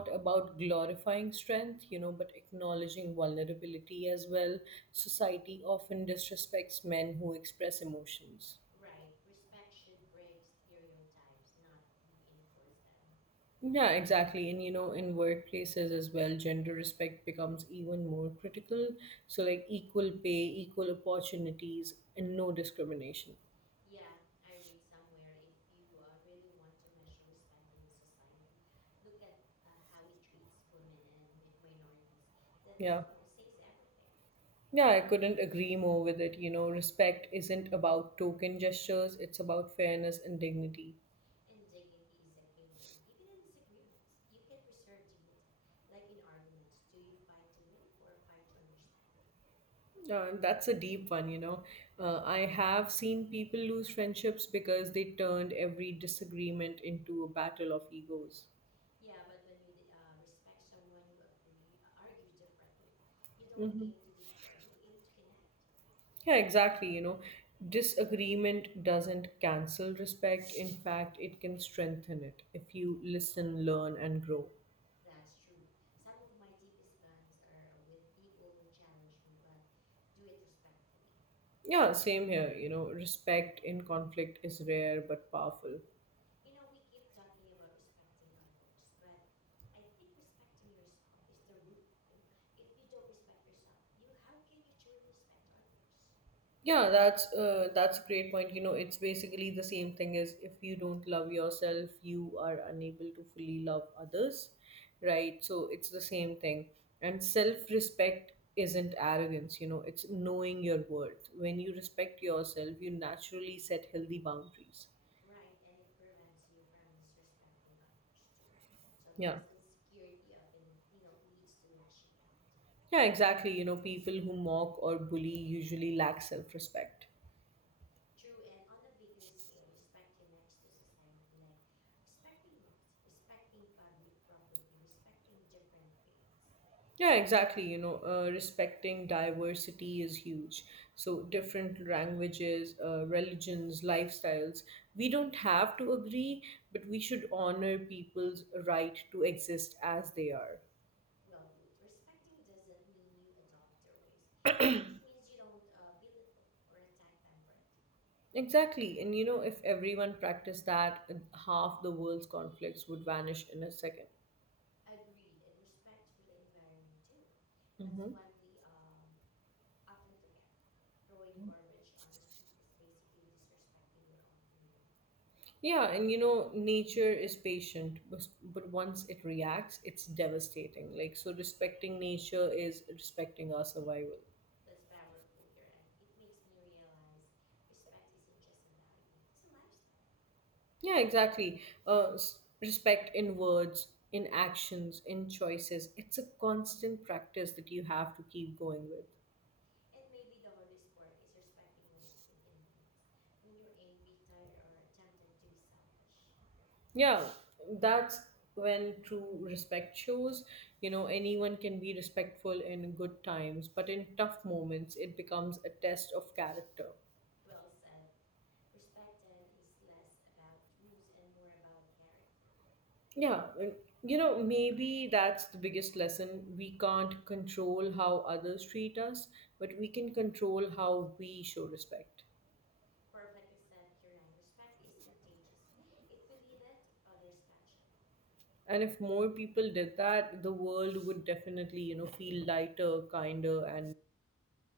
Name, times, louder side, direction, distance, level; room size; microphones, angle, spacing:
voice 1, 0.0-8.6 13.6-23.3 32.8-33.0 34.7-40.9 50.0-58.4 63.6-63.9 66.2-74.5 81.6-85.8 96.6-106.6 107.0-108.3 108.6-114.9 119.2-119.4 122.9-126.9 137.0-150.6 154.4-155.0 158.3-164.1 167.8-168.1 171.4-171.5 175.6-184.2 190.8-193.9 194.1-199.0 206.9-208.3 208.6-216.9 223.2-232.0 238.7-243.9, right 3 dB, 30° right, 0.5 m, -35 dB
voice 2, 8.7-13.2 23.5-29.4 29.6-34.1 41.1-49.2 58.6-65.5 75.0-81.1 86.0-89.2 89.7-96.2 114.9-122.6 127.6-136.5 151.2-154.5 155.0-157.6 164.8-169.2 169.9-170.5 171.0-174.9 184.5-190.2 199.6-202.9 203.1-206.4 217.3-218.1 218.5-222.7 232.4-232.6 232.9-237.9, left 2 dB, 75° left, 7.3 m, -62 dB
18.5 x 7.9 x 5.5 m
head